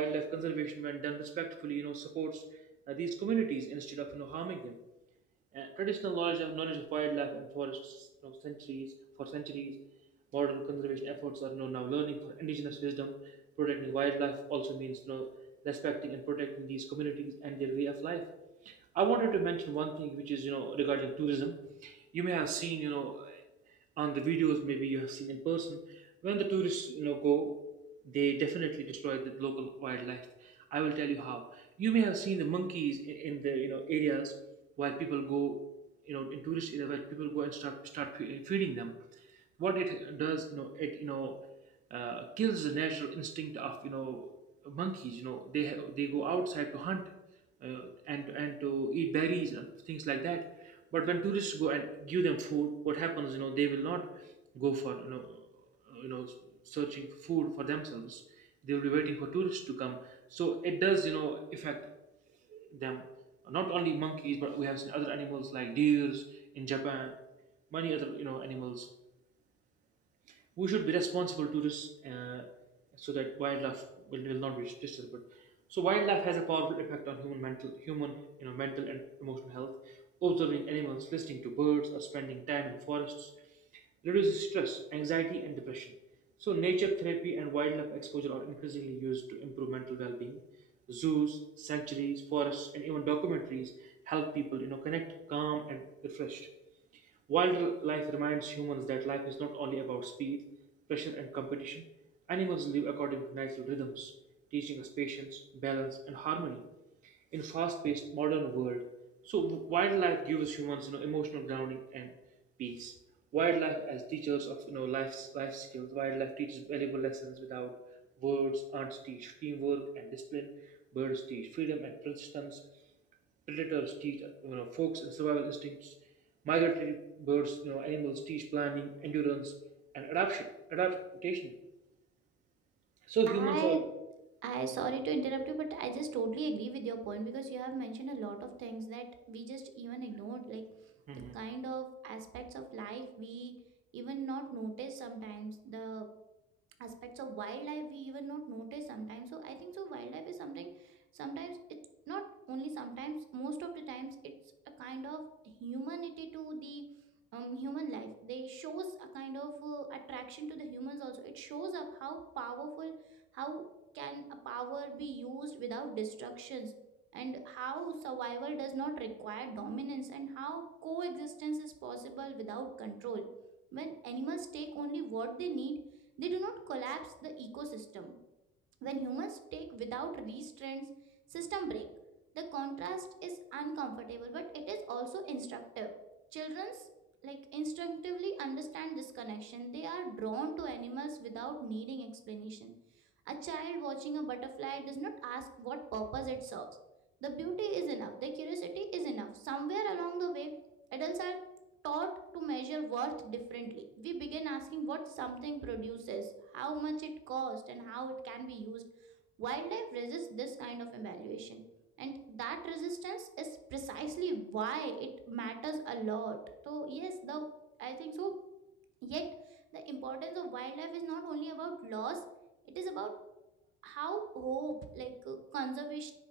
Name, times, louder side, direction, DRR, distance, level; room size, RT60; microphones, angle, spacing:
voice 1, 0.0-2.6 2.9-4.8 5.5-8.9 9.2-9.8 10.3-15.3 15.6-18.2 18.6-21.5 21.8-23.4 24.0-27.5 28.0-34.3 34.8-35.5 36.0-41.4 41.9-44.3 44.6-47.0 47.6-55.5 55.9-56.3 56.7-61.8 62.5-63.0 63.4-67.1 67.7-68.9 70.6-72.5 73.0-73.8 74.1-83.3 83.7-85.9 86.4-90.4 90.9-96.5 97.3-100.4 100.9-101.8 102.3-104.1 104.5-106.6 107.0-108.8 109.2-112.1 112.6-112.9 113.3-117.7 118.2-122.6 123.5-125.9 126.4-129.5 129.9-131.0 131.2-131.5 133.1-133.8 141.1-141.4, right 6 dB, 40° right, 4 dB, 0.6 m, -34 dB
voice 2, 133.3-133.8 134.4-140.6 141.3-143.5 143.9-146.1 146.8-151.6 152.1-154.3 154.8-155.2 155.6-156.8 157.3-162.9 163.3-163.6 163.9-166.7 167.1-173.2 173.7-175.8 176.2-178.2 178.8-180.9 181.3-181.9 182.3-185.9 186.3-186.9 187.2-192.7 193.3-196.7 197.2-200.5 200.9-201.4 201.8-208.8 209.4-211.6 212.0-216.4 216.6-217.4 217.8-218.3 219.0-219.3 219.7-222.2 222.6-223.1 223.8-226.1, right 5 dB, 70° right, 8 dB, 0.9 m, -39 dB
9.5 x 3.6 x 4.3 m, 0.96 s
cardioid pair, 155°, 21 cm